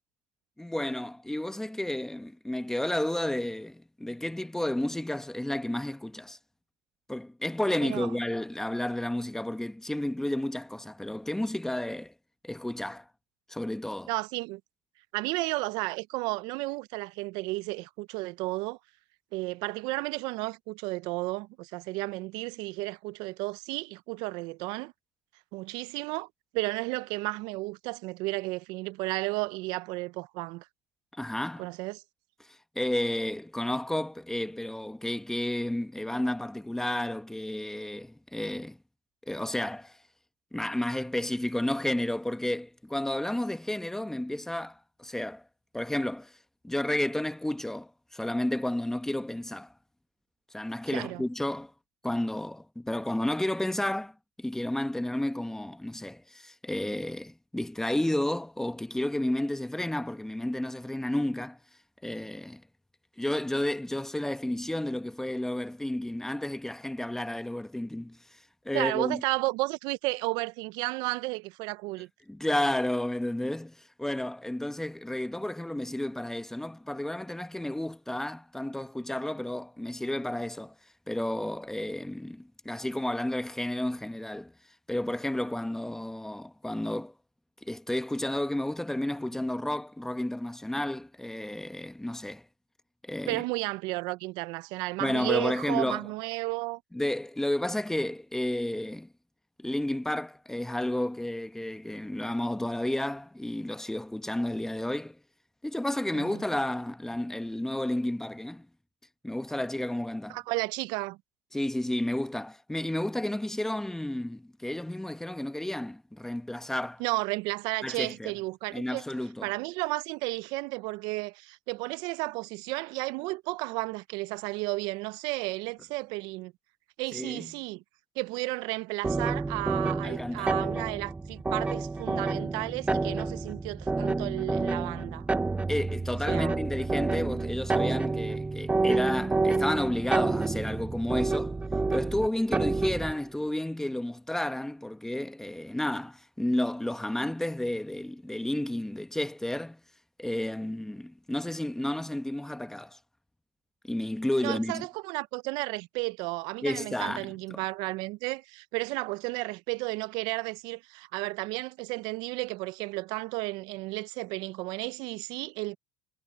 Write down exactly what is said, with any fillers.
Bueno, y vos sabés que me quedó la duda de, de qué tipo de música es la que más escuchás. Porque es polémico No, igual hablar de la música porque siempre incluye muchas cosas, pero ¿qué música de, escuchás sobre no, todo? sí. A mí me dio, o sea, es como, no me gusta la gente que dice escucho de todo. Eh, particularmente yo no escucho de todo. O sea, sería mentir si dijera escucho de todo. Sí, escucho reggaetón muchísimo, pero no es lo que más me gusta. Si me tuviera que definir por algo, iría por el post-punk. Ajá. ¿Conoces? Eh, conozco, eh, pero ¿qué, qué, eh, banda particular o qué? Eh, eh, o sea, má- más, específico, no género, porque cuando hablamos de género me empieza, o sea, por ejemplo, yo reggaetón escucho solamente cuando no quiero pensar. O sea, no es que lo Claro. escucho cuando, pero cuando no quiero pensar y quiero mantenerme como, no sé, eh, distraído o que quiero que mi mente se frena, porque mi mente no se frena nunca. eh, yo, yo, de- yo soy la definición de lo que fue el overthinking, antes de que la gente hablara del overthinking. Eh, Claro, vos estaba, vo- vos estuviste overthinkeando antes de que fuera cool. Claro, ¿me entendés? Bueno, entonces reggaetón, por ejemplo, me sirve para eso, ¿no? Particularmente no es que me gusta tanto escucharlo, pero me sirve para eso. Pero eh, así como hablando del género en general. Pero, por ejemplo, cuando, cuando estoy escuchando algo que me gusta, termino escuchando rock, rock internacional, eh, no sé. Pero es Eh, muy amplio rock internacional, más bueno, pero por viejo, más ejemplo, nuevo. de, lo que pasa es que eh, Linkin Park es algo que, que- que lo he amado toda la vida y lo sigo escuchando el día de hoy. De hecho, pasa que me gusta la- la- el nuevo Linkin Park, ¿eh? Me gusta la chica como Ah, canta. con la chica. Sí, sí, sí, me gusta. Me- y me gusta que no quisieron, que ellos mismos dijeron que no querían reemplazar No, reemplazar a a Chester y Chester buscar. Es en que para absoluto. mí es lo más inteligente porque te pones en esa posición y hay muy pocas bandas que les ha salido bien. No sé, Led Zeppelin, Sí, A C/D C, que pudieron reemplazar a, al al- a cantante. una de las fi- partes fundamentales y que no se sintió tanto el- en la banda. eh, eh, O totalmente sea, inteligente, vos- ellos sabían que, que era, estaban obligados a hacer algo como eso, pero estuvo bien que lo dijeran, estuvo bien que lo mostraran, porque eh, nada, lo- los amantes de, de, de Linkin, de Chester, eh, no sé si no nos sentimos atacados, y me no, incluyo en exacto, eso. es como una cuestión de respeto. A mí también me encanta Linkin Exacto. Park realmente, pero es una cuestión de respeto, de no querer decir, a ver, también es entendible que, por ejemplo, tanto en, en Led Zeppelin como en A C/D C, el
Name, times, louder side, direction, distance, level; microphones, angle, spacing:
voice 1, 0.6-6.4 7.1-12.1 12.4-13.0 13.5-14.1 31.2-31.7 32.7-38.8 39.3-40.0 40.5-45.4 45.7-46.3 46.6-49.7 50.5-51.7 52.0-61.6 62.0-62.6 63.2-68.2 68.6-69.2 72.3-80.7 81.1-84.5 84.9-87.1 87.6-92.4 93.0-93.4 95.0-96.0 96.9-99.1 99.6-105.2 105.6-108.6 109.2-110.4 111.5-117.0 117.8-118.3 118.7-119.5 127.1-127.5 130.0-130.7 132.9-133.0 135.7-141.6 141.9-149.8 150.2-153.0 153.9-154.9 156.6-157.2 157.5-157.6, left 1 dB, 5° left, 1.3 m, -31 dB
voice 2, 14.1-14.6 15.1-18.8 19.3-24.9 25.5-26.3 26.5-30.7 31.6-32.0 50.9-51.2 68.7-72.1 93.3-96.8 106.1-106.4 110.3-111.2 117.0-119.0 119.4-126.5 127.0-127.8 128.2-135.2 136.3-136.5 154.4-165.8, right 24 dB, 70° right, 0.7 m, -33 dB
sound 1, 129.0-143.2, right 3 dB, 15° right, 0.5 m, -29 dB
hypercardioid pair, 75°, 8 cm